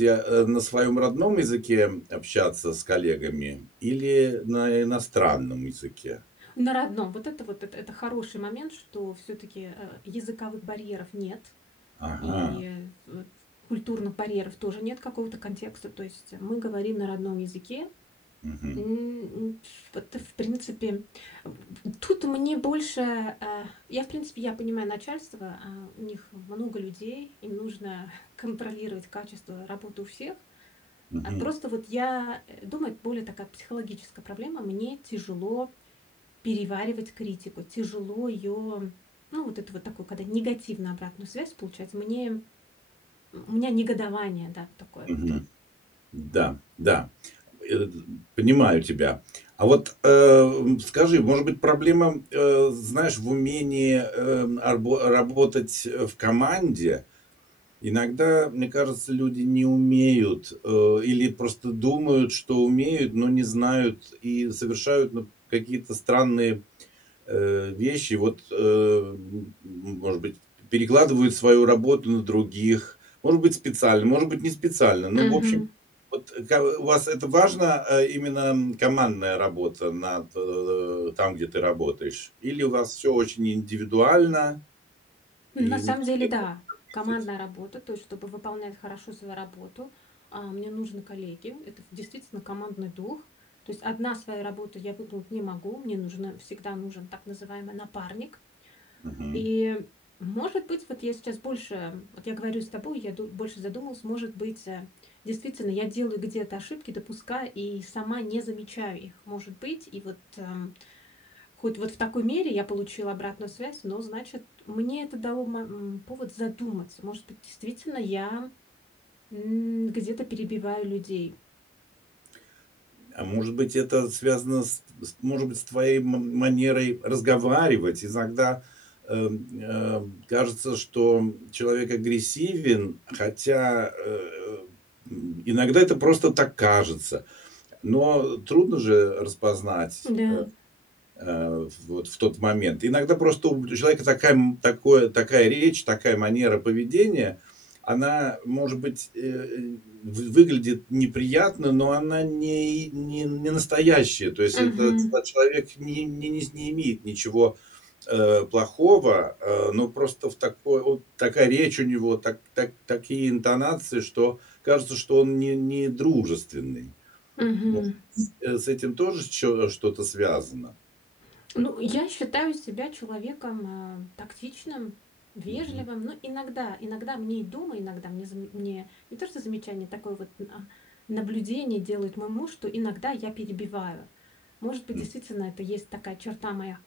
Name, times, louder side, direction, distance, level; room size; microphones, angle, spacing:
voice 1, 0.0-6.2 12.0-12.6 18.4-18.8 31.1-31.4 45.1-45.4 46.1-47.1 47.6-49.2 49.6-57.0 57.8-65.2 65.5-66.6 67.3-70.3 70.7-72.9 73.2-75.4 76.1-84.6 85.6-85.9 99.0-99.4 123.1-124.7 125.0-128.6 129.0-134.7 135.1-137.5 137.8-140.0 140.3-140.4 141.2-147.3 147.8-154.9 155.4-157.5 158.1-164.3 164.6-166.9 167.7-167.8 168.4-170.7 175.5-175.8 184.9-185.0, right 2 dB, 45° right, 0.6 m, -23 dB
voice 2, 6.4-11.4 12.2-13.3 13.7-17.9 18.8-30.4 31.2-35.7 36.4-39.0 39.3-42.4 43.3-44.7 45.0-45.2 75.1-75.6 85.5-86.6 86.9-89.9 90.3-93.2 93.7-98.3 98.7-98.8 99.3-99.9 100.2-104.9 105.2-111.1 111.3-118.5 119.3-121.3 140.0-140.5 154.5-155.1 167.4-168.0 171.3-174.9 175.3-184.1 184.6-186.8, left 1 dB, 35° left, 0.6 m, -32 dB
2.9 x 2.1 x 2.2 m
head